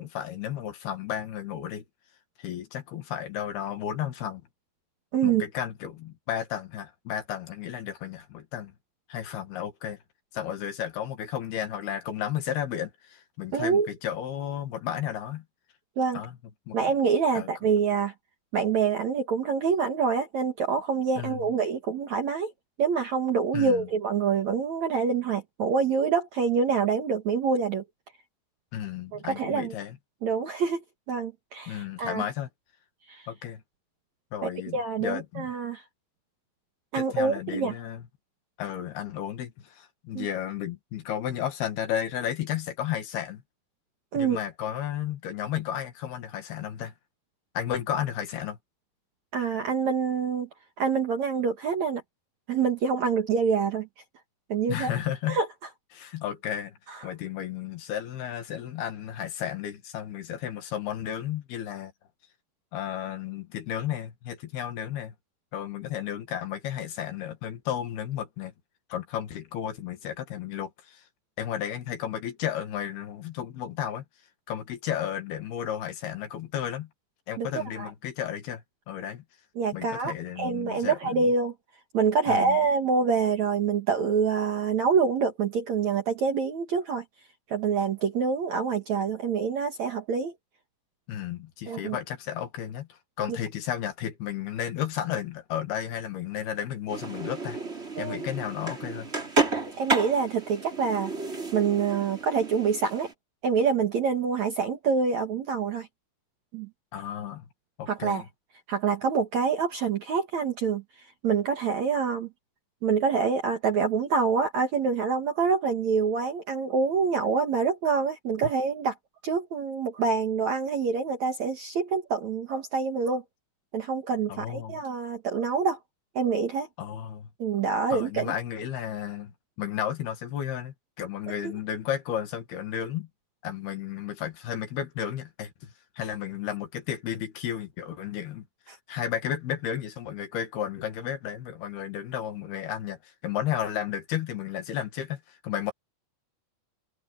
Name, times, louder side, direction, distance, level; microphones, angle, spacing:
voice 1, 0.0-1.9 2.4-4.4 5.2-8.7 9.1-10.0 10.3-15.4 16.1-16.3 16.7-16.8 17.4-17.5 21.2-21.5 23.5-23.9 28.7-30.0 31.7-32.5 33.3-33.6 34.3-35.5 37.0-38.0 38.6-43.4 44.2-46.9 47.6-48.6 54.7-55.4 55.9-56.8 57.0-61.9 62.7-65.1 65.5-68.5 68.9-71.1 71.4-74.0 74.5-76.9 77.3-79.2 79.7-81.3 82.3-82.6 91.1-97.6 98.0-99.1 106.9-107.5 107.8-108.3 124.3-124.8 126.8-127.3 127.9-129.3 129.6-133.1 133.4-138.5 138.9-145.7, left 10 dB, 65° left, 3.5 m, -33 dB
voice 2, 5.1-5.4 13.5-13.9 16.0-16.2 16.7-18.1 18.5-22.5 22.8-27.8 29.1-29.7 30.2-32.2 33.1-33.3 34.4-35.8 36.9-37.7 40.1-40.3 44.1-44.4 49.3-50.5 50.8-52.0 52.5-53.9 54.5-54.9 55.3-55.5 56.9-57.0 77.4-77.9 79.6-81.5 81.9-87.0 87.5-90.3 91.7-92.0 93.3-93.4 98.0-98.2 99.8-101.1 101.5-103.1 103.4-105.9 106.5-106.7 107.9-108.2 108.7-110.8 111.2-112.3 112.8-118.9 119.2-123.2 123.7-125.8 126.2-126.7 127.4-128.3 131.4-131.5 138.7-138.8, right 5 dB, 55° right, 2.2 m, -26 dB
sound 1, 96.9-103.1, right 3 dB, 15° right, 2.9 m, -32 dB
omnidirectional pair, 5.2 m